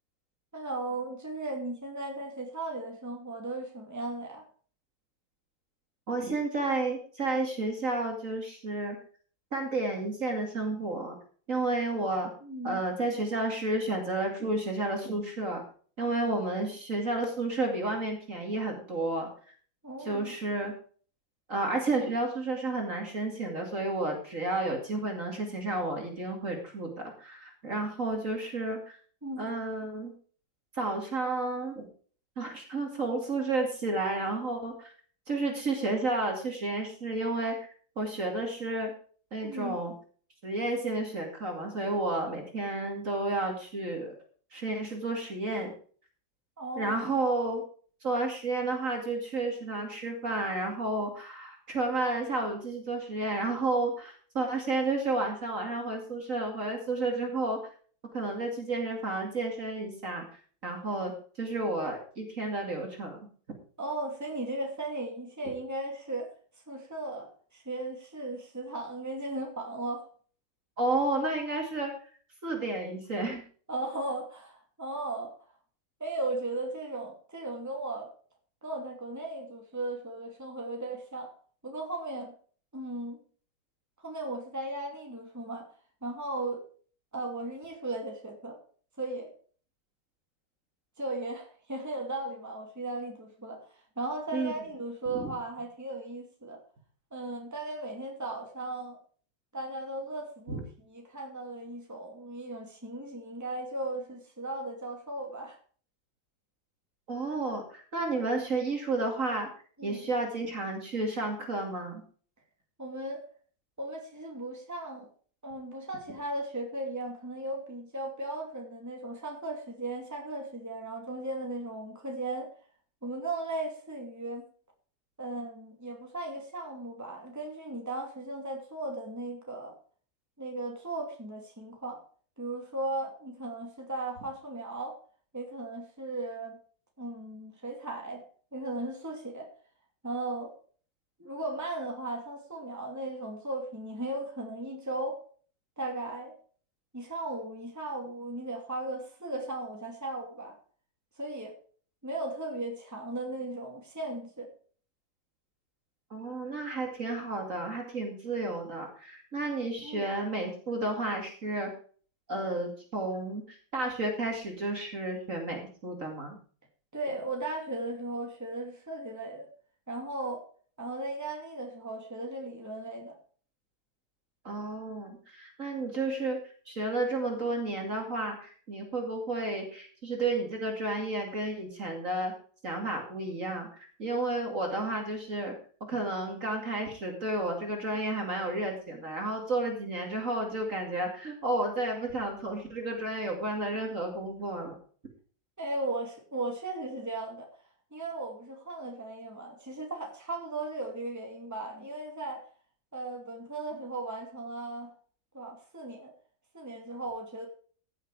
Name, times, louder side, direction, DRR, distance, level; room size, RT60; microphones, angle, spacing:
voice 1, 0.5-4.4 12.4-12.8 19.8-20.3 29.2-29.5 39.4-39.8 46.6-47.1 63.8-66.3 66.7-70.1 73.7-75.3 76.0-78.1 78.6-81.3 81.6-82.3 82.7-83.2 84.0-85.7 86.0-86.6 87.1-88.6 89.0-89.3 91.0-93.6 94.0-96.6 97.1-99.0 99.5-100.6 100.9-105.6 109.8-110.1 112.8-113.2 113.8-115.1 115.4-122.5 123.0-124.4 125.2-129.7 130.4-132.0 132.4-135.0 135.3-136.6 137.0-138.2 138.5-139.5 140.0-140.5 141.2-145.2 145.8-146.3 146.9-150.5 151.2-151.5 152.0-154.5 159.8-160.0 166.9-169.5 169.9-170.4 170.8-173.1 176.0-176.1 195.6-197.5 197.9-202.5 202.9-204.9 205.3-206.1 206.5-207.5, right 2 dB, 10° right, 1 dB, 2.5 m, -36 dB
voice 2, 6.1-9.0 9.5-11.2 11.5-12.3 12.6-15.6 16.0-19.3 20.0-20.7 21.5-28.8 29.4-30.1 30.7-31.9 32.4-34.9 35.3-37.6 38.0-38.9 39.3-39.9 40.4-44.1 44.5-45.7 46.8-47.6 48.0-57.6 58.1-61.1 61.4-63.2 70.8-71.9 72.4-73.4 94.3-94.5 95.1-95.3 100.5-100.6 107.1-109.5 109.8-112.0 156.1-161.7 162.3-166.4 174.4-182.3 182.6-183.7 184.0-185.5 185.9-194.8, right 2 dB, 40° right, 2 dB, 2.8 m, -31 dB
15.5 x 7.3 x 4.8 m, 0.44 s
omnidirectional pair, 2.1 m